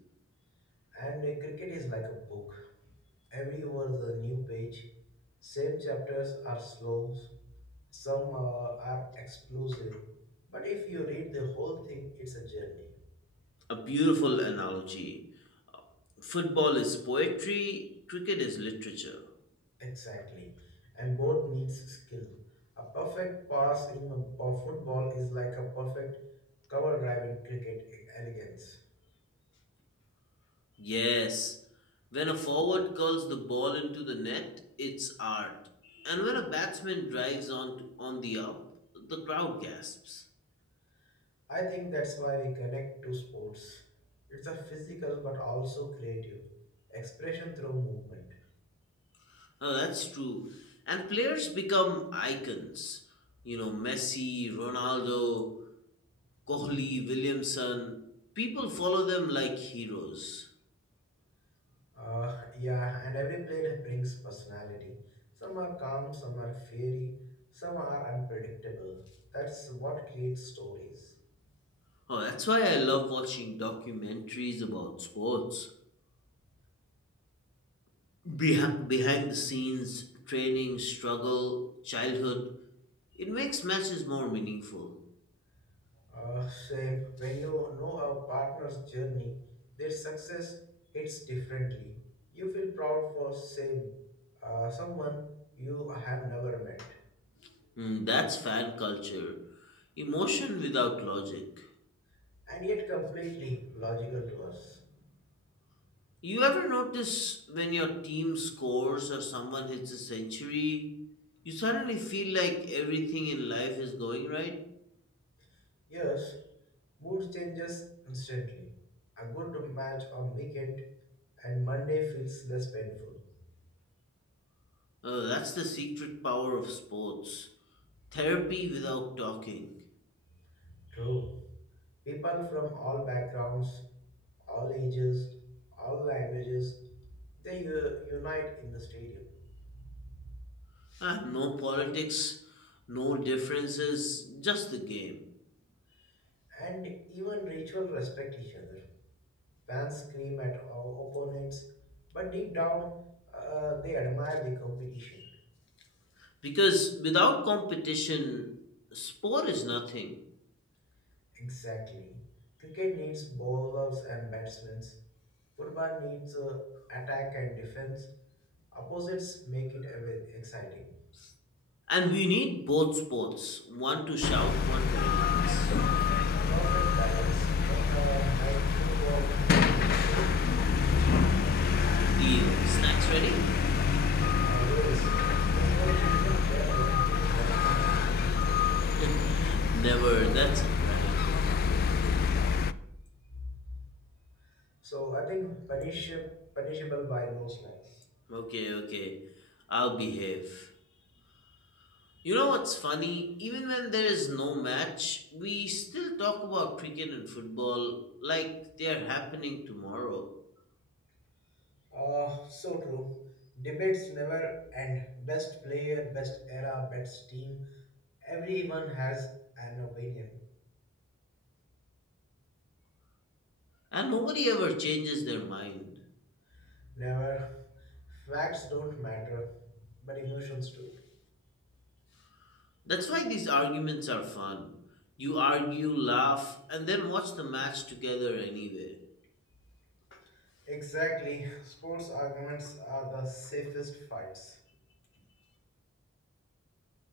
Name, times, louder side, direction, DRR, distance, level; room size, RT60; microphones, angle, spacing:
voice 1, 0.9-2.7 3.3-4.8 5.4-7.3 7.9-10.0 10.5-12.9 19.8-20.5 20.9-22.3 22.8-26.1 26.7-28.8 41.5-43.8 44.3-46.4 46.9-48.2 61.9-64.9 65.4-67.1 67.5-69.0 69.3-71.1 86.1-89.3 89.8-90.5 90.9-91.9 92.3-93.9 94.4-95.2 95.6-96.8 102.5-105.0 115.9-116.3 117.0-118.6 119.2-120.7 121.4-123.1 125.1-125.3 130.9-131.3 132.0-133.8 134.5-135.3 135.8-136.7 137.4-139.2 146.5-148.8 149.7-151.6 152.1-152.9 153.3-155.4 161.3-162.2 162.6-164.9 165.6-166.6 166.9-168.0 168.7-170.9 176.5-180.6 184.1-185.2 185.5-188.3 194.8-198.0 211.9-213.1 213.6-217.6 218.2-219.3 219.6-220.3 226.9-227.5 228.1-229.4 230.0-230.9 240.7-244.6, equal, 80° left, -3 dB, 3.4 m, -36 dB
voice 2, 13.7-15.2 16.2-17.8 18.1-19.2 30.8-31.5 32.1-34.5 34.8-35.5 35.8-38.6 38.9-40.2 49.6-50.4 50.9-53.0 53.4-55.5 56.5-57.9 58.4-60.5 72.1-75.7 78.2-82.4 83.2-84.9 97.8-99.3 100.0-101.6 106.2-110.8 111.4-114.5 125.0-127.5 128.1-129.7 141.0-142.3 142.9-145.2 156.4-158.5 158.9-160.1 171.2-171.3 171.9-175.7 182.0-183.4 189.0-191.2 198.3-199.2 199.7-200.7 202.2-208.0 208.2-208.5 208.8-210.2 223.9-225.9 232.9-234.7 235.2-239.0, left 2 dB, 60° left, 4 dB, 1.2 m, -31 dB
sound 1, 174.2-192.7, left 5 dB, 45° left, 0.3 m, -27 dB
8.6 x 4.8 x 5.0 m, 0.75 s
head